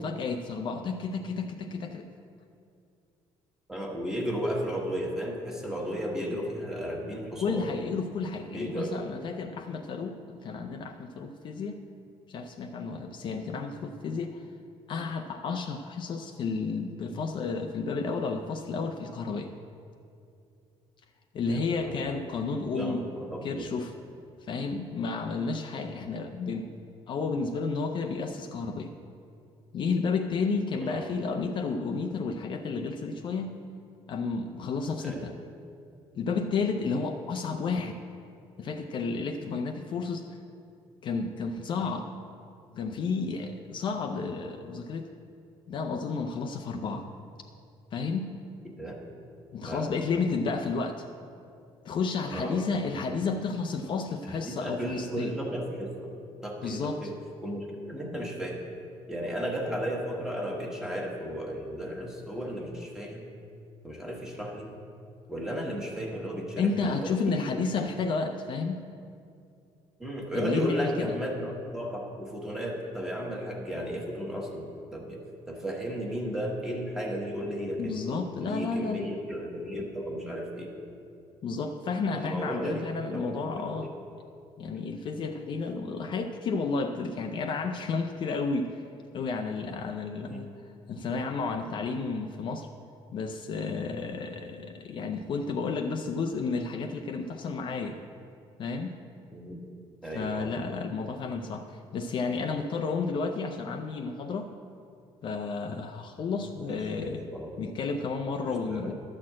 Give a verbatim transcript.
فجاه يتصربعوا تك تك تك تك تك. اه ويجروا بقى في العضويه، فاهم؟ تحس العضويه بيجروا فيها راكبين كل حصان. حاجه يجروا في كل حاجه. يعني بيجروا. مثلا انا فاكر احمد فاروق، كان عندنا احمد فاروق في الفيزياء، مش عارف سمعت عنه ولا، بس يعني كان احمد فاروق في الفيزياء قعد عشر حصص في الفصل في الباب الاول ولا الفصل الاول في الكهربائيه، اللي هي كان قانون اوم كيرشوف، فاهم؟ ما عملناش حاجه احنا بن... هو بالنسبه له ان هو كده بيأسس كهربائيه. جه الباب التاني كان بقى فيه الاميتر والاوميتر والحاجات اللي غلسه دي شويه، قام خلصها في سته. الباب التالت اللي هو اصعب واحد، انا فاكر كان الالكترومagnetic فورسز، كان كان صعب، كان فيه صعب مذاكرته، ده اظن خلصها في اربعه، فاهم؟ انت خلاص بقيت ليميتد بقى في الوقت، تخش على الحديثه، الحديثه بتخلص الفصل في حصه او في حصتين بالظبط. والمشكله ان انت مش فاهم. يعني انا جت عليا فتره انا ما بقتش عارف هو المدرس هو اللي مش فاهم ومش عارف يشرح لي، ولا انا اللي مش فاهم اللي هو بيتشرح. انت هتشوف ان الحديثه محتاجه وقت، فاهم؟ امم يقعد يقول لك كلمات طاقه وفوتونات. طب يا عم الحاج يعني ايه فوتون اصلا؟ طب طب فهمني مين ده؟ ايه الحاجه دي؟ يقول لي هي كده بالظبط. لا لا كميه كميه طاقه مش عارف ايه بالظبط. فاحنا احنا عندنا فعلا الموضوع اه يعني الفيزياء تحديدا حاجات كتير والله بتدرك. يعني انا عندي كلام كتير قوي قوي عن ال عن الثانويه العامه وعن التعليم في مصر، بس يعني كنت بقول لك بس جزء من الحاجات اللي كانت بتحصل معايا، فاهم؟ فلا لا الموضوع فعلا صعب. بس يعني انا مضطر اقوم دلوقتي عشان عندي محاضره، فهخلص ونتكلم كمان مره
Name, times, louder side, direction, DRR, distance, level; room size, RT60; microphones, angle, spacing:
voice 1, 0.0-2.1 7.4-11.8 12.3-14.5 14.9-19.5 21.3-23.0 23.4-23.9 24.4-26.7 27.1-28.9 29.7-33.5 34.1-35.3 36.1-38.0 38.6-40.4 41.0-42.1 42.7-45.1 45.7-47.1 47.9-48.3 49.5-51.1 51.8-55.3 56.6-57.0 66.6-68.8 70.3-71.2 77.8-79.1 81.4-83.9 84.6-88.8 89.1-90.5 90.9-92.7 93.1-98.0 98.6-99.0 100.1-104.5 105.2-107.2 107.6-108.9, left 4 dB, 45° left, 4 dB, 0.5 m, -31 dB
voice 2, 3.7-7.7 8.5-8.9 21.5-22.2 22.7-23.7 30.7-31.1 35.0-35.3 48.6-49.0 49.6-50.0 52.3-52.6 54.3-56.1 56.4-57.1 57.4-58.6 59.1-63.3 63.8-64.7 65.3-67.5 70.0-78.0 78.4-80.7 82.1-82.8 83.1-83.8 90.3-90.5 99.3-99.6 100.0-100.5 106.6-107.6 108.4-108.9, equal, 5° right, -1 dB, 1.4 m, -34 dB
11.5 x 4.3 x 7.5 m, 2.4 s
cardioid pair, 135°, 11 cm